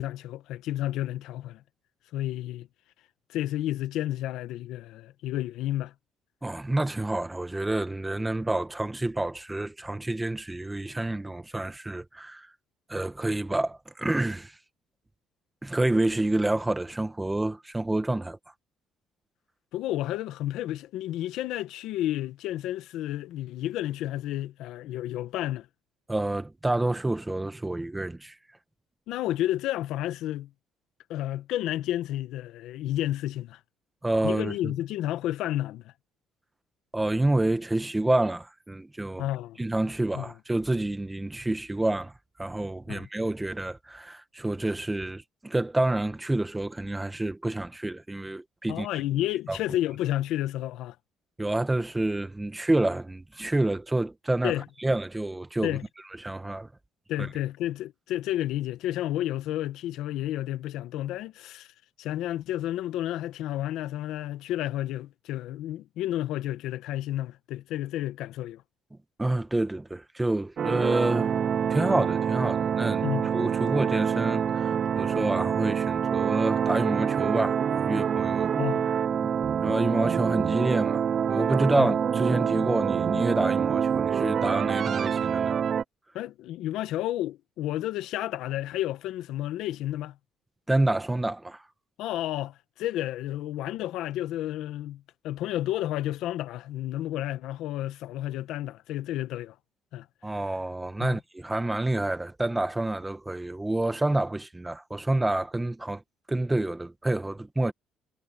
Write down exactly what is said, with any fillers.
打球，呃，基本上就能调回来，所以这是一直坚持下来的一个一个原因吧。哦，那挺好的。我觉得人能保长期保持、长期坚持一个一项运动，算是呃可以把可以维持一个良好的生活生活状态吧。不过我还是很佩服像你，你现在去健身是你一个人去还是呃有有伴呢？呃，大多数时候都是我一个人去。那我觉得这样反而是呃更难坚持的一件事情了，一个呃人有时经常会犯懒的呃，因为成习惯了，嗯，就啊经常去吧，就自己已经去习惯了，然后也没啊有觉得说这是这当然去的时候肯定还是不想去的，因为毕竟哦，是也确实有不想去的时候哈。有啊，但是你去了，你去了坐在那儿排对练了就，就没有对这种想法了。对对，这这这这个理解，就像我有时候踢球也有点不想动，但是想想就是那么多人还挺好玩的什么的，去了以后就就运动以后就觉得开心了嘛。对，这个这个感受有。啊，对对对，就呃，挺好的，挺好的。那嗯除除过健身，有时候啊会选择打羽毛球吧，约朋友。哦然后羽毛球很激烈嘛，我不知道之前提过你你也打羽毛球，你是打哪种类型的呢？哎，羽毛球我这是瞎打的，还有分什么类型的吗？单打、双打嘛？哦哦，这个玩的话就是呃朋友多的话就双打，嗯轮不过来，然后少的话就单打，这个这个都有。啊哦，那你还蛮厉害的，单打、双打都可以。我双打不行的，我双打跟朋跟队友的配合默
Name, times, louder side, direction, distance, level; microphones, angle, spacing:
voice 1, 0.0-1.6 2.1-2.7 3.3-5.9 19.7-25.7 29.1-30.5 31.1-33.6 34.2-35.8 39.2-39.6 40.1-40.3 42.9-43.1 48.7-51.0 54.4-54.7 55.6-55.8 57.1-61.7 62.0-68.6 73.0-73.3 78.6-78.9 81.8-81.9 86.1-90.1 92.0-99.6 99.9-100.1 101.0-101.2, left 13 dB, 75° left, 1.2 m, -31 dB
voice 2, 6.4-12.5 12.9-14.5 15.6-18.4 26.1-28.3 34.0-34.5 36.9-39.3 39.6-42.1 42.4-48.9 49.5-49.6 51.4-54.6 54.8-55.8 56.2-56.7 57.2-57.3 69.2-71.4 71.7-78.5 79.2-85.6 90.7-91.6 100.2-106.0 106.3-107.7, right 2 dB, 10° right, 1.7 m, -28 dB
sound 1, 70.6-85.8, right 7 dB, 40° right, 0.6 m, -26 dB
cardioid pair, 120°, 0 cm